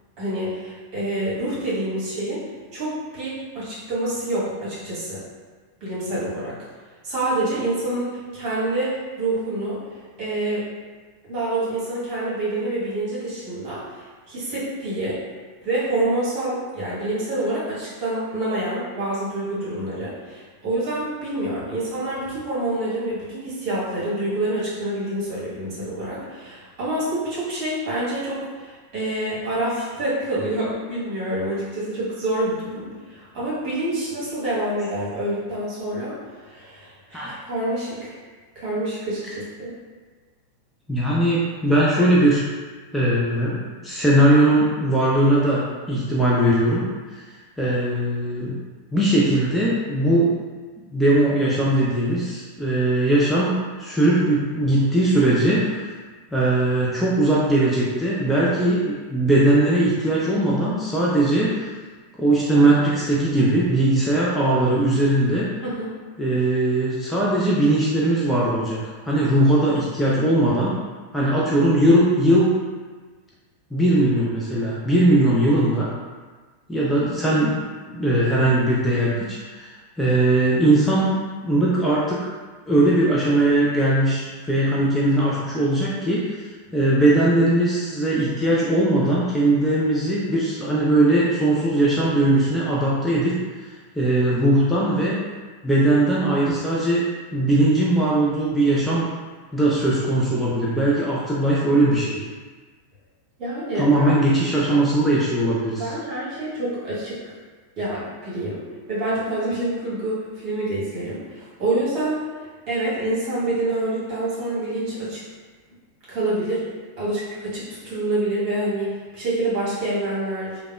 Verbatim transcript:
Hani, eee, ruh dediğimiz şeyin çok bir açıklaması yok açıkçası bilimsel olarak. Sadece insanın kendi ruhunu, eee, daha doğrusu insanın kendi bedeni ve bilinci dışında hissettiği ve hormonsal, yani bilimsel olarak açıklanamayan bazı duygu durumları. O yüzden bilmiyorum. İnsanlar bütün hormonların ve bütün hissiyatların, duyguların açıklanabildiğini söylüyor bilimsel olarak. Ama aslında birçok şey bence çok eee arafta kalıyor. Bilmiyorum açıkçası, çok zor bir durum. Ama bilinç nasıl devam eder öldükten sonra? Karmaşık. Karmaşık açıkçası. Yani, ben şöyle bir, eee, senaryonun varlığına da ihtimal veriyorum. Eee, bir şekilde bu demo yaşam dediğimiz, eee, yaşam sürüp gittiği sürece, eee, çok uzak gelecekte belki bedenlere ihtiyaç olmadan sadece o, işte, Matrix'teki gibi bilgisayar ağları üzerinde, Hı hı. eee, sadece bilinçlerimiz var olacak. Hani, ruha da ihtiyaç olmadan, hani, atıyorum yıl yıl bir milyon mesela, bir milyon yılında ya da sen, eee, herhangi bir değer biç. Eee, insanlık artık öyle bir aşamaya gelmiş ve, hani, kendini aşmış olacak ki, eee, bedenlerimize ihtiyaç olmadan kendilerimizi bir, hani, böyle sonsuz yaşam döngüsüne adapte edip, eee, ruhtan ve bedenden ayrı sadece bilincin var olduğu bir yaşam da söz konusu olabilir. Belki afterlife öyle bir şey. Yani Tamamen geçiş aşamasında yaşıyor ben olabiliriz. her şeye çok açık, ya, biriyim ve ben çok fazla bilim kurgu filmi de izlerim. O yüzden evet, insan bedeni öldükten sonra bilinç açık kalabilir, alışık açık tutulabilir ve, hani, bir şekilde başka evrenler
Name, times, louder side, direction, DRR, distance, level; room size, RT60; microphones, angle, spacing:
voice 1, 0.2-2.4 2.7-5.2 5.8-6.6 7.0-9.8 10.2-10.7 11.3-15.2 15.6-36.2 36.4-38.2 38.5-39.7 65.6-66.0 103.4-104.1 105.8-107.2 107.8-115.2 116.1-116.7 117.0-120.6, right 1 dB, 40° right, -8 dB, 1.3 m, -27 dB
voice 2, 40.9-42.4 42.9-46.8 47.6-48.6 48.9-50.3 50.9-55.9 56.3-61.7 62.2-65.5 66.2-70.7 71.1-72.5 73.7-75.9 76.7-77.6 77.9-81.1 81.4-82.2 82.7-93.4 94.0-95.2 95.6-97.1 97.3-99.1 99.5-102.2 103.7-105.9, right 1 dB, 5° left, -7 dB, 0.4 m, -20 dB
3.3 x 2.2 x 2.4 m, 1.4 s
figure-of-eight pair, 90°, 0 cm